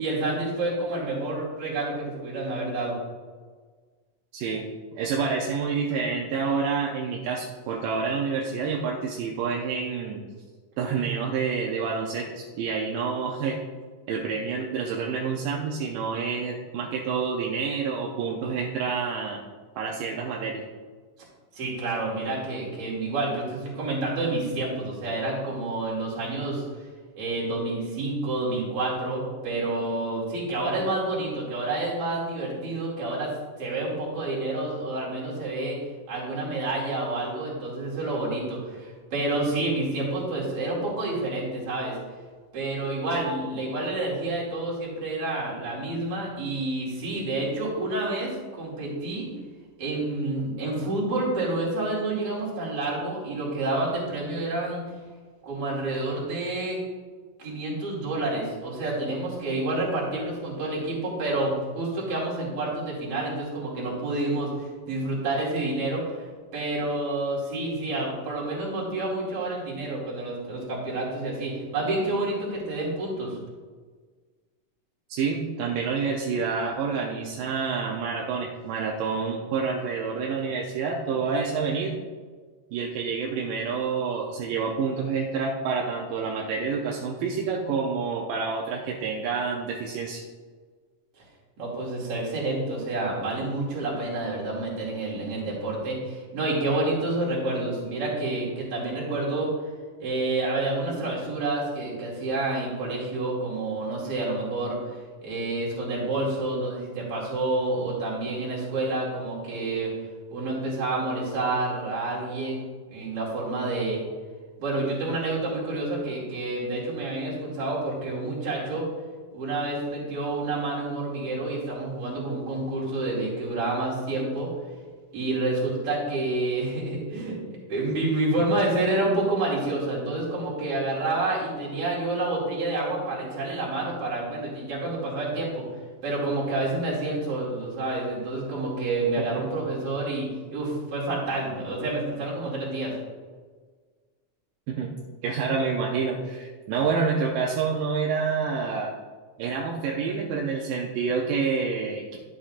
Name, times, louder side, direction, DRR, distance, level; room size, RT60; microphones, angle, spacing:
voice 1, 0.0-3.0 21.5-26.6 27.1-33.3 33.6-35.8 36.1-41.9 42.5-49.3 49.8-54.8 55.4-56.8 57.4-73.4 91.6-99.5 100.0-104.8 105.2-109.9 110.3-112.6 112.9-114.0 114.6-118.9 119.3-124.5 125.1-135.7 136.0-142.9, right 2 dB, 45° right, -6 dB, 3.2 m, -29 dB
voice 2, 4.3-4.6 4.9-10.2 10.8-13.6 14.1-19.4 19.8-20.6 75.1-81.9 82.7-90.2 139.3-139.4 144.7-144.9 145.2-148.9 149.4-152.2, right 5 dB, 80° right, -1 dB, 2.3 m, -28 dB
11.5 x 7.4 x 2.5 m, 1.5 s
omnidirectional pair, 3.9 m